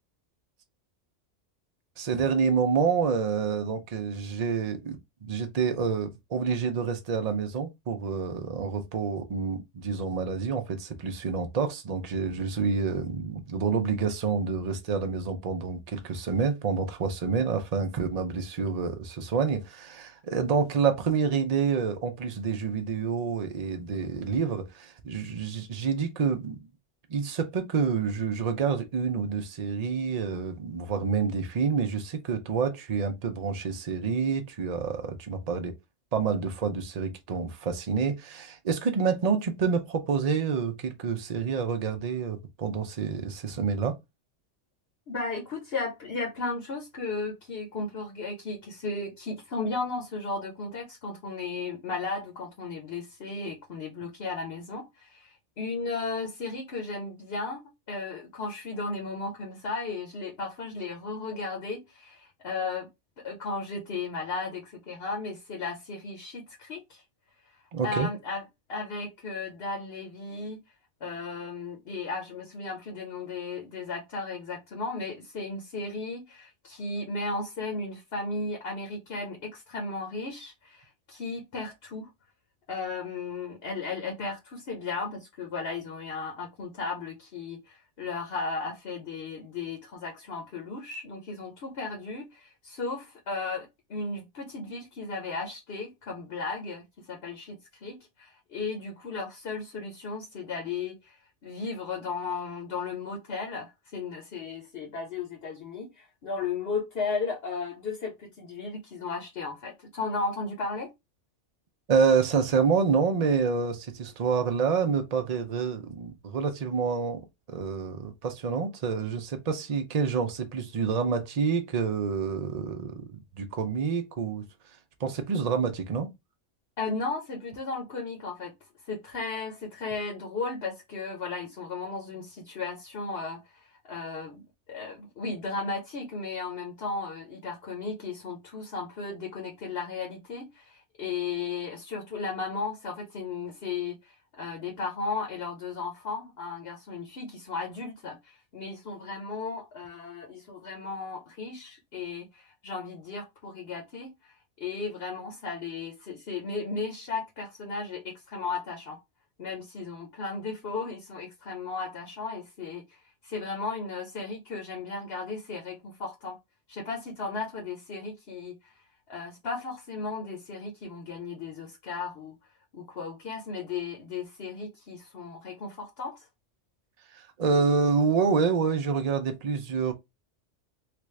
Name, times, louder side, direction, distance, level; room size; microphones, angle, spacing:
voice 1, 2.0-26.7 27.1-35.7 36.1-44.0 67.7-68.1 111.9-124.4 125.0-126.1 177.1-179.9, right 5 dB, 40° right, 0.6 m, -28 dB
voice 2, 45.1-62.9 63.2-67.0 67.8-68.4 68.7-70.6 71.0-82.1 82.7-101.2 101.4-110.9 126.8-128.5 128.9-134.4 134.7-154.3 154.6-159.0 159.4-162.8 163.2-166.4 166.7-168.6 169.1-172.3 172.7-176.2, left 4 dB, 60° left, 1.0 m, -35 dB
3.4 x 2.5 x 3.1 m
omnidirectional pair, 1.2 m